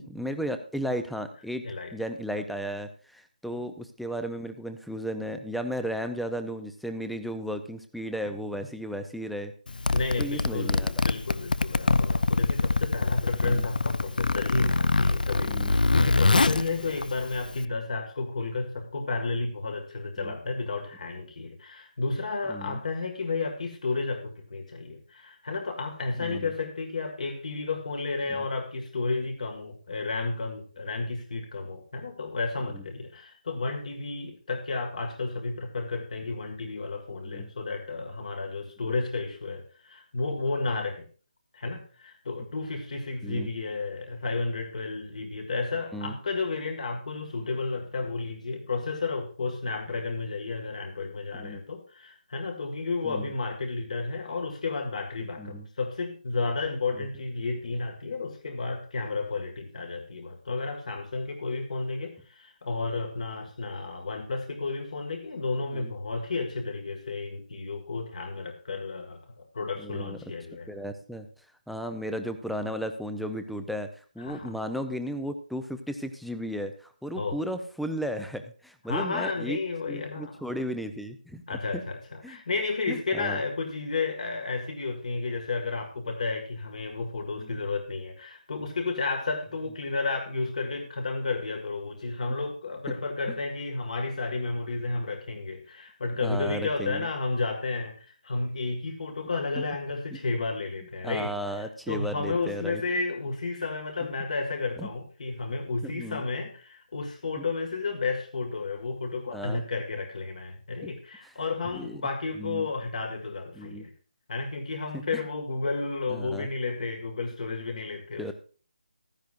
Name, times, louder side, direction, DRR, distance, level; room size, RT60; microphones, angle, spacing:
voice 1, 0.0-1.7 1.9-9.5 10.2-10.9 13.4-13.6 15.4-15.8 20.2-20.3 22.5-22.8 26.2-26.5 32.7-32.8 37.3-37.5 43.2-43.5 45.9-46.1 51.3-51.6 53.0-53.3 55.4-55.6 65.7-65.9 69.8-70.3 70.7-71.3 71.7-79.6 79.9-81.6 82.2-82.4 82.9-83.4 87.4-87.5 96.2-97.1 99.6-99.7 101.0-102.8 104.8-104.9 105.8-106.2 107.4-107.5 109.3-109.6 110.8-110.9 111.2-111.3 111.7-112.0 112.4-112.7 113.6-113.9 114.9-115.0 116.1-116.5 118.2-118.3, equal, ahead, 8 dB, 0.6 m, -35 dB
Zipper (clothing), 9.7-17.6, left 3 dB, 75° left, 0.6 m, -25 dB
voice 2, 9.9-41.1 41.5-70.7 74.2-74.5 77.2-77.4 78.9-80.4 81.5-113.9 114.3-118.3, left 3 dB, 55° left, 4 dB, 1.9 m, -32 dB
15.5 x 12.0 x 2.5 m, 0.39 s
figure-of-eight pair, 165°, 5 cm